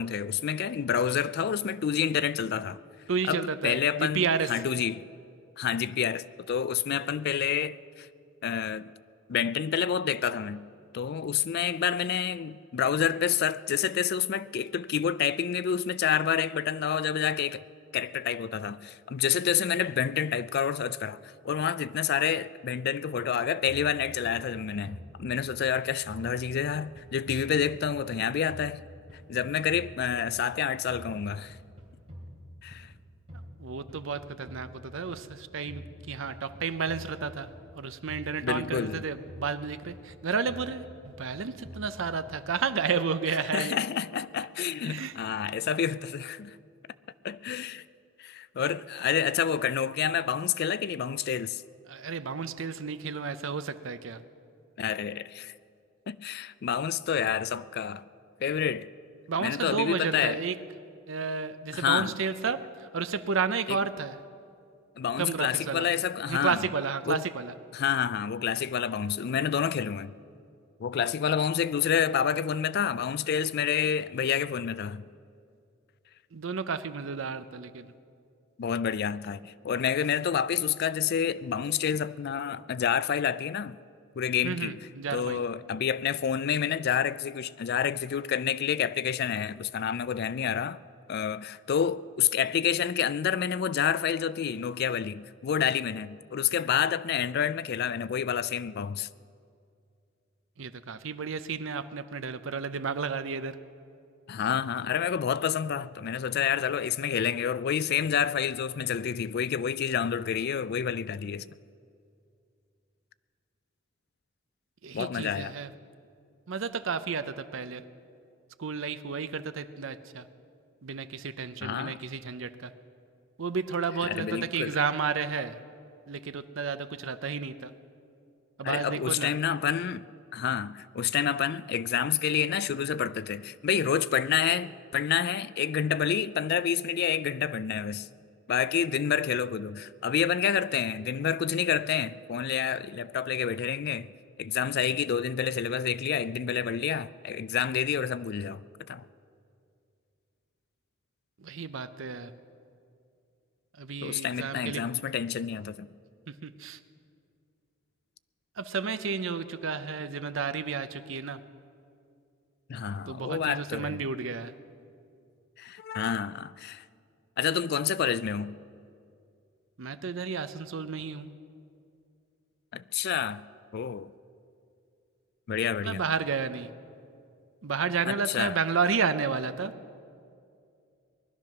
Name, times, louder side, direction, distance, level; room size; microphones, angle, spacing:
voice 1, 0.0-2.8 3.3-4.2 4.5-5.0 5.6-8.1 8.4-8.9 9.3-10.6 10.9-17.6 17.9-28.8 29.3-31.6 32.6-32.9 38.4-39.0 43.5-46.6 47.2-47.8 48.2-51.6 54.8-55.5 56.1-58.0 58.4-58.9 59.4-60.4 61.7-62.2 63.7-63.8 65.0-66.6 67.1-67.2 67.7-70.1 70.8-75.0 78.6-83.8 84.2-84.8 85.1-90.8 91.1-99.1 104.3-111.5 114.9-115.5 121.6-122.0 124.0-124.8 128.6-130.1 130.3-138.1 138.5-144.1 144.4-148.6 148.9-149.0 154.0-155.9 162.7-164.0 165.6-166.8 167.4-168.5 172.7-173.4 173.7-174.1 175.5-176.0 178.1-178.6, left 8 dB, 55° left, 0.4 m, -28 dB
voice 2, 3.1-4.5 33.6-43.8 44.8-45.2 51.9-54.2 59.3-60.6 61.1-64.2 65.2-65.9 66.3-67.5 76.3-77.9 84.4-85.5 100.6-103.6 114.8-115.7 116.5-117.8 118.6-120.3 120.8-122.7 123.4-125.6 126.1-127.7 128.6-129.3 151.4-152.3 153.8-154.8 156.3-156.8 158.6-161.4 163.1-164.5 169.8-171.3 175.8-176.7 177.6-179.7, right 5 dB, 70° right, 0.6 m, -32 dB
sound 1, 23.7-25.8 26.1-28.2 28.5-30.6 30.9-33.0 33.3-35.3 35.7-37.8 38.1-40.2 40.5-42.6, equal, 30° right, 3.0 m, -47 dB
20.0 x 12.0 x 6.0 m
head